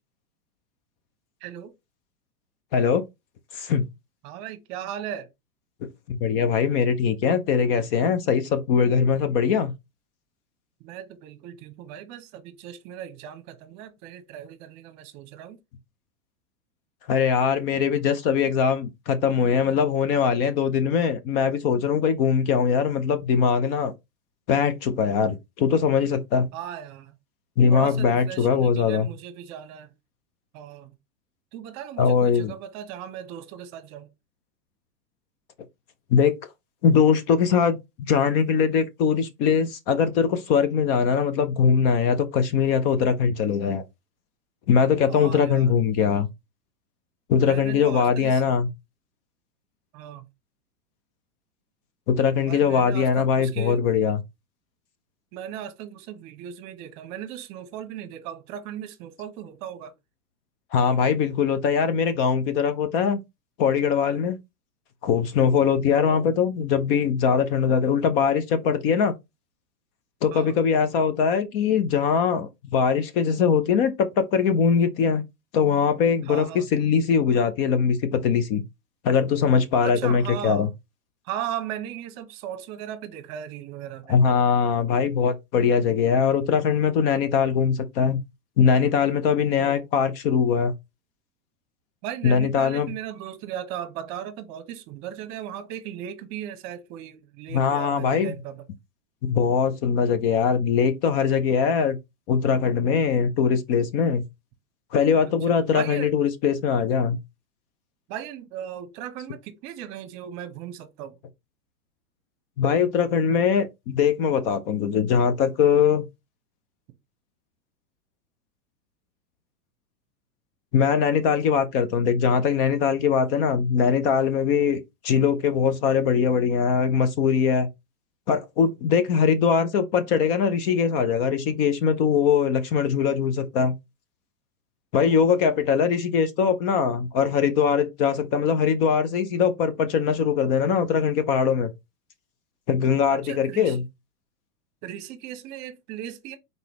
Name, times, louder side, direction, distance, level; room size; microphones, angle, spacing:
voice 1, 1.4-1.7 4.2-5.3 10.8-15.6 26.5-27.1 27.7-29.9 30.5-30.9 31.5-34.1 45.1-45.8 47.4-48.4 49.9-50.2 52.5-53.8 55.3-59.9 66.0-66.3 70.3-70.5 76.3-76.7 79.8-80.7 81.2-84.1 89.6-89.9 92.0-98.6 105.4-106.1 108.1-111.2 134.9-135.2 143.1-143.8 144.8-146.4, right 10 dB, 35° right, 1.0 m, -37 dB
voice 2, 2.7-3.0 3.5-3.9 6.1-9.7 17.1-23.9 24.5-26.5 27.6-29.1 32.0-32.5 36.1-36.3 36.8-43.8 44.7-46.3 47.3-48.7 52.1-54.2 60.7-63.2 63.6-64.4 65.0-69.2 70.2-75.2 75.5-78.6 79.0-80.7 84.1-88.2 88.6-90.7 92.2-92.9 97.5-98.3 99.2-102.0 102.3-104.2 104.9-107.2 112.6-116.0 120.7-127.7 128.3-133.7 134.9-141.7 142.7-143.8, left 6 dB, 40° left, 0.6 m, -21 dB
3.9 x 3.8 x 3.0 m
hypercardioid pair, 135°, 45 cm